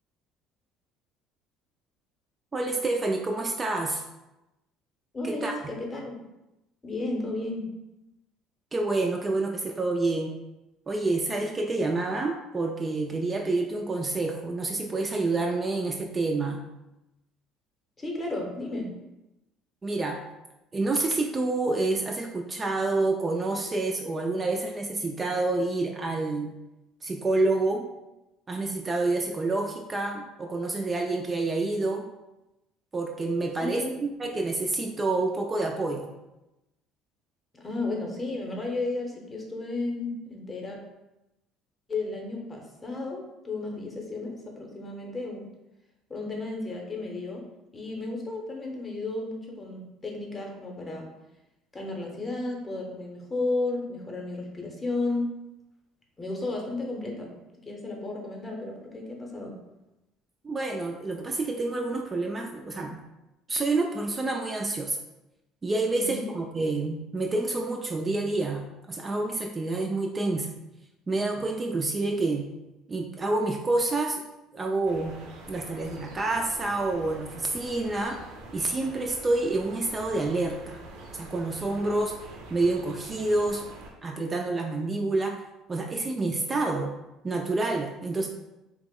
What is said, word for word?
Hola Stephanie, ¿cómo estás? ¿Qué Hola tal? Jessica, ¿qué tal? Bien, todo bien. Qué bueno, qué bueno que esté todo bien. Oye, ¿sabes qué te llamaba? Porque quería pedirte un consejo. No sé si puedes ayudarme en este tema. Sí, claro, dime. Mira, eh, no sé si tú es- has escuchado, conoces o alguna vez has necesitado ir al psicólogo, has necesitado ayuda psicológica o conoces de alguien que haya ido, porque me parece Sí. que necesito un poco de apoyo. Ah, bueno, sí, en verdad yo he ido al psiqui- yo estuve en, en terapia el año pasado, tuve unas diez sesiones aproximadamente un- por un tema de ansiedad que me dio y me gustó, realmente me ayudó mucho con técnicas como para calmar la ansiedad, poder dormir mejor, mejorar mi respiración. Me gustó bastante completa. Si quieres te la puedo recomendar, pero ¿por qué? ¿Qué ha pasado? Bueno, lo que pasa es que tengo algunos problemas, o sea, soy una persona muy ansiosa y hay veces Ujú. como que me tenso mucho día a día, o sea, hago mis actividades muy tensas. Me he dado cuenta inclusive que y hago mis cosas, hago las tareas de la casa o en la oficina y siempre estoy en un estado de alerta, o sea, con los hombros medio encogidos, apretando las mandíbulas, o sea, ese es mi estado natural. Entonces,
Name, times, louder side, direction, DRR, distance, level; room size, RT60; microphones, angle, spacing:
voice 1, 2.5-4.0 5.2-5.5 8.7-10.3 10.9-16.6 19.8-20.2 20.7-26.5 27.0-27.9 28.5-32.1 32.9-36.1 60.4-63.0 63.5-65.0 65.6-70.6 71.1-72.5 72.9-74.3 74.5-75.1 75.5-78.2 78.5-80.8 81.1-82.2 82.5-83.6 84.0-85.4 85.7-86.9 87.2-88.3, right 2 dB, 25° right, 2 dB, 0.3 m, -28 dB
voice 2, 5.1-6.2 6.8-7.8 18.0-18.9 33.6-33.9 37.5-40.8 41.9-45.5 46.1-51.1 51.7-55.4 56.2-57.3 57.6-59.6 65.9-66.3, left 2 dB, 25° left, 0 dB, 0.7 m, -33 dB
sound 1, 74.8-83.9, right 2 dB, 85° right, 0.6 m, -45 dB
2.9 x 2.0 x 3.6 m, 0.95 s
supercardioid pair, 105°, 0 cm